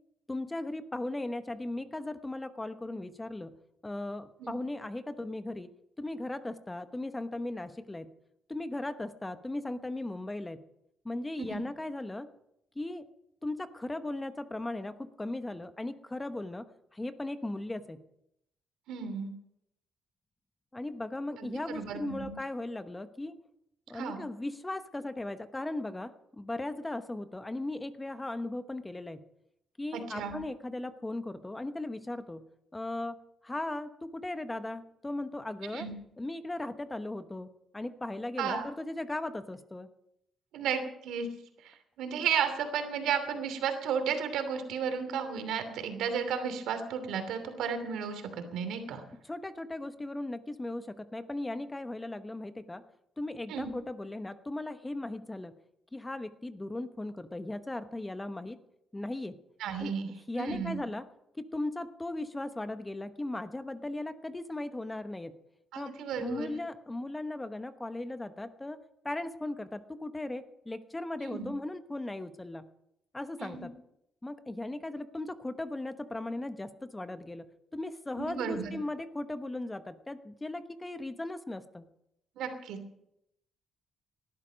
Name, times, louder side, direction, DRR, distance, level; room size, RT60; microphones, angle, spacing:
voice 1, 0.3-3.6 3.8-5.7 6.0-8.1 8.5-10.6 11.0-12.3 12.7-13.1 13.4-16.7 16.9-18.0 20.7-23.4 23.9-29.2 29.8-32.4 32.7-33.2 33.4-35.9 36.2-37.5 37.7-39.9 49.3-52.8 53.2-55.5 55.9-58.6 58.9-59.4 59.8-59.9 60.3-61.1 61.3-65.4 65.8-68.8 69.0-72.7 73.1-73.7 74.2-81.9, left 2 dB, 15° left, 10 dB, 1.1 m, -37 dB
voice 2, 18.9-19.3 21.4-22.3 23.9-24.2 29.9-30.4 35.7-35.9 38.4-38.7 40.5-41.3 41.6-49.0 53.5-53.7 59.6-60.1 60.4-60.8 65.7-66.6 71.2-71.5 73.4-73.7 78.1-78.7 82.4-82.8, right 7 dB, 85° right, 7 dB, 2.8 m, -33 dB
19.0 x 12.5 x 5.2 m, 0.79 s
cardioid pair, 90°, 0 cm